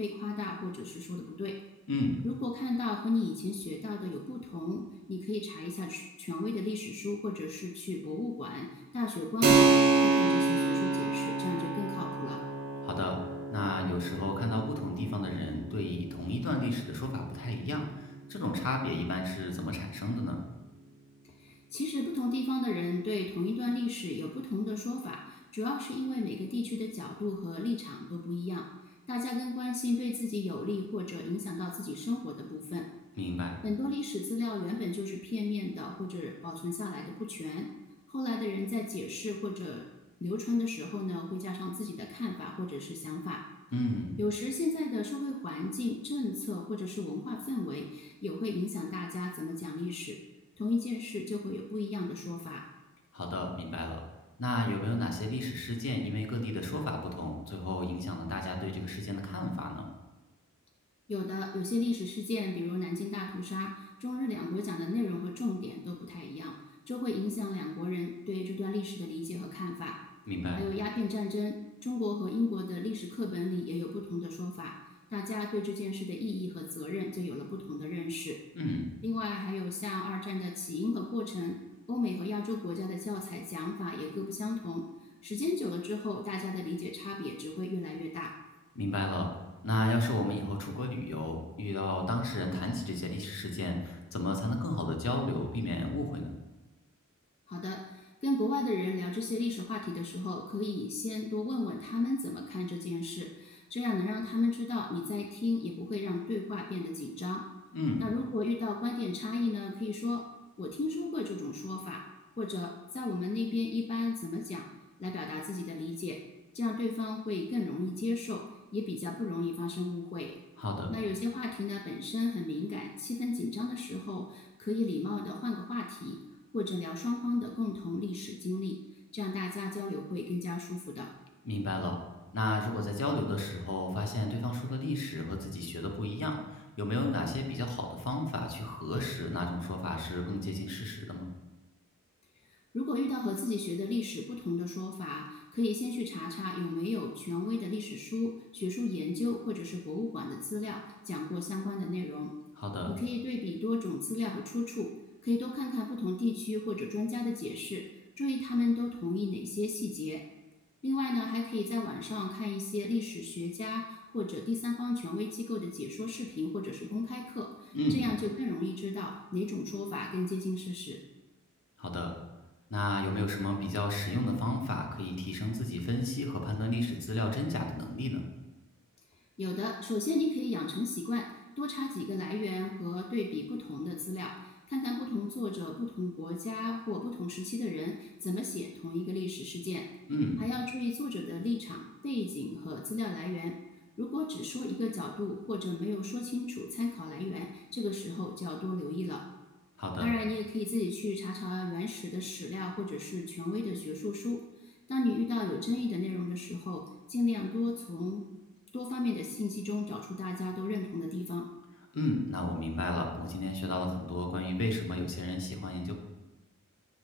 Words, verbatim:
被夸大或者是说的不对。嗯，如果看到和你以前学到的有不同，你可以查一下权威的历史书，或者是去博物馆、大学馆看看这些学术解释，这样就更靠谱了。好的。那有时候看到不同地方的人对同一段历史的说法不太一样，这种差别一般是怎么产生的呢？其实不同地方的人对同一段历史有不同的说法，主要是因为每个地区的角度和立场都不一样，大家更关心对自己有利或者影响到自己生活的部分。明白。很多历史资料原本就是片面的，或者保存下来的不全，后来的人在解释或者流传的时候呢，会加上自己的看法或者是想法。嗯，有时现在的社会环境、政策或者是文化氛围也会影响大家怎么讲历史，同一件事就会有不一样的说法。好的，明白了。那有没有哪些历史事件因为各地的说法不同，最后影响了大家对这个事件的看法呢？有的，有些历史事件，比如南京大屠杀，中日两国讲的内容和重点都不太一样，这会影响两国人对这段历史的理解和看法。明白。还有鸦片战争，中国和英国的历史课本里也有不同的说法，大家对这件事的意义和责任就有了不同的认识。嗯。另外还有像二战的起因和过程，欧美和亚洲国家的教材讲法也各不相同，时间久了之后，大家的理解差别只会越来越大。明白了。那要是我们以后出国旅游，遇到当事人谈起这些历史事件，怎么才能更好的交流，避免误会呢？好的。跟国外的人聊这些历史话题的时候，可以先多问问他们怎么看这件事，这样能让他们知道你在听，也不会让对话变得紧张。嗯，那如果遇到观点差异呢，可以说我听说过这种说法，或者在我们那边一般怎么讲，来表达自己的理解，这样对方会更容易接受，也比较不容易发生误会。好的。那有些话题呢本身很敏感，气氛紧张的时候，可以礼貌地换个话题，或者聊双方的共同历史经历，这样大家交流会更加舒服的。明白了。那如果在交流的时候发现对方说的历史和自己学的不一样，有没有哪些比较好的方法去核实哪种说法是更接近事实的吗？如果遇到和自己学的历史不同的说法，可以先去查查有没有权威的历史书、学术研究或者是博物馆的资料讲过相关的内容。好的。你可以对比多种资料和出处，可以多看看不同地区或者专家的解释，注意他们都同意哪些细节。另外呢，还可以在网上看一些历史学家或者第三方权威机构的解说视频或者是公开课，嗯，这样就更容易知道哪种说法更接近事实。好的。那有没有什么比较实用的方法可以提升自己分析和判断历史资料真假的能力呢？有的。首先你可以养成习惯，多查几个来源和对比不同的资料，看看不同作者、不同国家或不同时期的人怎么写同一个历史事件。嗯，还要注意作者的立场、背景和资料来源。如果只说一个角度，或者没有说清楚参考来源，这个时候就要多留意了。好的。当然，你也可以自己去查查原始的史料或者是权威的学术书。当你遇到有争议的内容的时候，尽量多从多方面的信息中找出大家都认同的地方。嗯，那我明白了。我今天学到了很多关于为什么有些人喜欢研究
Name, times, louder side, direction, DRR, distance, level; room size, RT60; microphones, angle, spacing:
voice 1, 0.0-1.5 2.2-12.4 21.4-32.9 33.6-37.7 38.1-39.8 40.2-43.4 44.2-50.2 50.6-52.6 61.1-66.5 66.9-70.0 70.5-71.6 71.8-74.7 75.1-78.4 79.0-81.6 81.9-84.8 85.2-88.3 97.5-107.4 108.0-110.2 110.6-112.0 112.4-114.6 115.0-116.2 116.5-118.4 118.7-120.4 120.9-126.2 126.5-128.8 129.1-131.1 142.7-152.3 152.9-154.9 155.2-157.8 158.2-160.2 160.8-171.0 179.4-181.3 181.6-189.8 190.4-193.6 194.0-199.2 200.0-206.8 207.1-208.2 208.7-211.5, left 2 dB, 30° left, 1 dB, 0.3 m, -34 dB
Keyboard (musical), 9.4-19.6, right 3 dB, 45° right, 0.5 m, -29 dB
voice 2, 12.8-13.2 13.5-20.4 33.2-33.6 43.7-44.1 53.1-54.0 54.4-59.9 70.3-70.6 78.5-78.9 88.8-89.3 89.6-96.3 107.7-108.0 120.6-120.9 131.4-132.0 132.3-141.3 152.6-152.9 167.7-168.1 171.8-172.1 172.7-178.2 190.1-190.4 199.8-200.1 211.9-215.9, left 2 dB, 65° left, 4 dB, 0.6 m, -33 dB
6.6 x 2.5 x 3.0 m, 1.1 s
head